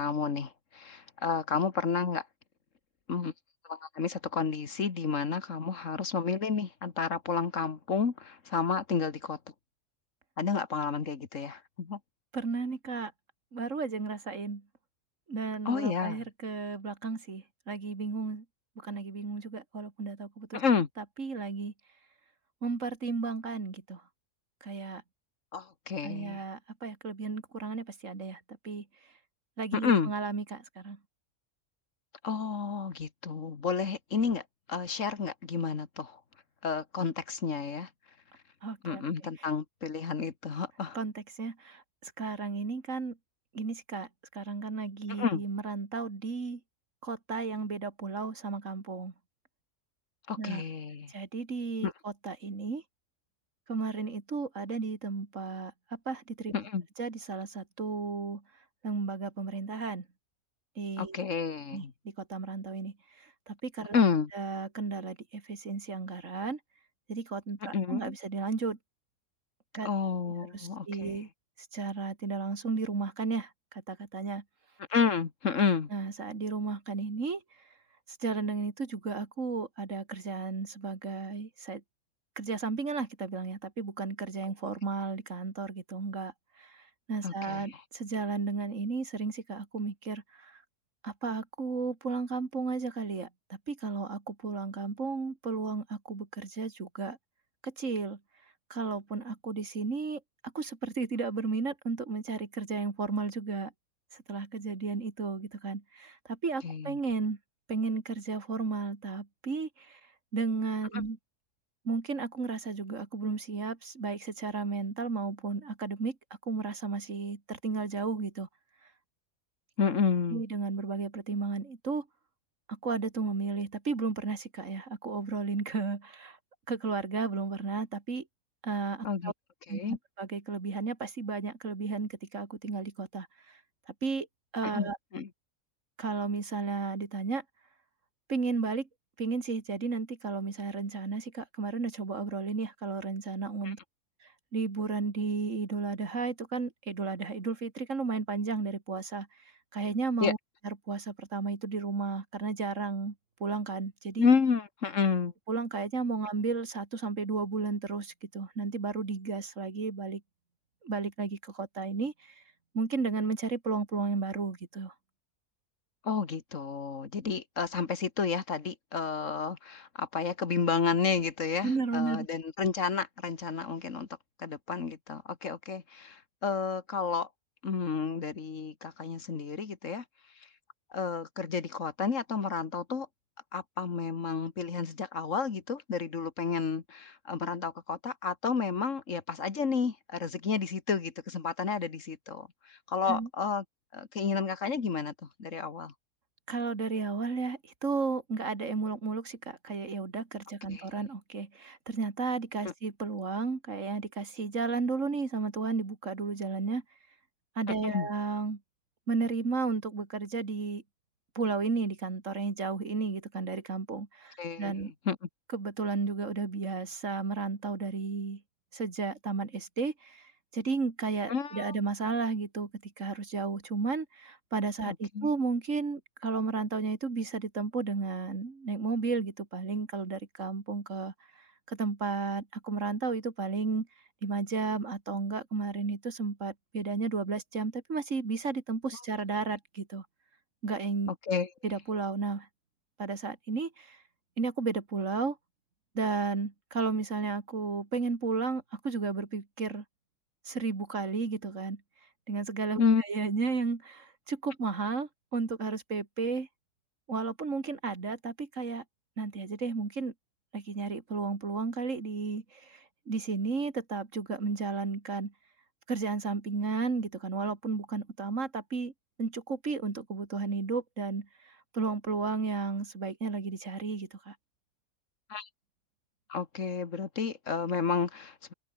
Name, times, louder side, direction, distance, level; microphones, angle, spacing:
voice 1, 0.0-2.3 3.1-3.3 3.6-9.4 10.4-12.0 15.7-16.2 20.5-20.9 25.5-26.4 29.7-30.1 32.2-34.4 34.7-36.2 36.6-37.9 38.8-41.0 45.2-45.4 50.3-51.1 51.8-51.9 56.5-56.9 61.0-61.9 63.9-64.3 67.7-68.1 69.8-71.1 74.9-75.9 87.2-87.7 106.6-107.0 110.9-111.0 119.8-120.4 129.0-129.3 129.7-130.0 134.6-135.3 143.6-143.7 150.2-150.3 154.2-155.3 166.0-174.1 174.4-177.3 177.6-180.0 180.9-183.1 183.5-193.6 193.9-195.1 195.4-195.9 200.7-200.8 207.8-208.1 214.4-214.7 215.1-215.2 221.3-221.8 224.8-225.3 241.3-241.5 252.8-253.0 275.3-275.5 276.3-278.5, left 5 dB, 80° left, 2.1 m, -31 dB
voice 2, 12.3-13.1 13.5-14.6 15.3-18.4 18.8-20.6 21.2-21.7 22.6-24.0 24.6-25.0 26.0-28.8 29.6-31.0 38.6-39.0 40.9-43.2 43.5-46.6 47.0-49.1 50.4-50.6 51.1-52.8 53.7-56.5 57.0-58.4 58.8-60.1 60.8-61.2 61.7-62.9 63.5-64.0 64.3-66.6 67.1-68.8 69.7-69.9 70.5-71.3 71.7-74.4 75.9-77.4 78.2-81.8 82.4-86.3 86.6-86.8 87.1-90.6 91.0-93.3 93.7-97.2 97.6-98.2 98.7-103.7 104.3-107.4 107.7-110.0 110.3-111.2 111.8-116.2 116.5-118.5 120.3-122.1 122.7-126.4 126.7-128.2 128.6-129.3 129.7-133.6 133.9-134.3 134.5-135.0 136.0-137.4 138.3-138.9 139.2-143.8 144.5-149.3 149.7-150.4 150.6-153.1 153.4-154.3 155.5-160.2 160.8-162.3 162.7-164.9 171.6-172.3 193.1-193.3 196.5-206.8 207.6-208.6 209.1-210.8 211.3-214.9 215.5-218.4 218.7-231.1 231.7-233.9 234.2-240.1 240.6-241.1 241.6-242.5 243.0-244.0 244.4-245.4 245.9-249.8 250.5-251.8 252.3-256.5 257.1-258.8 259.2-260.1 260.5-265.3 265.9-268.9 269.2-274.3, right 4 dB, 90° right, 2.7 m, -33 dB
omnidirectional pair, 1.3 m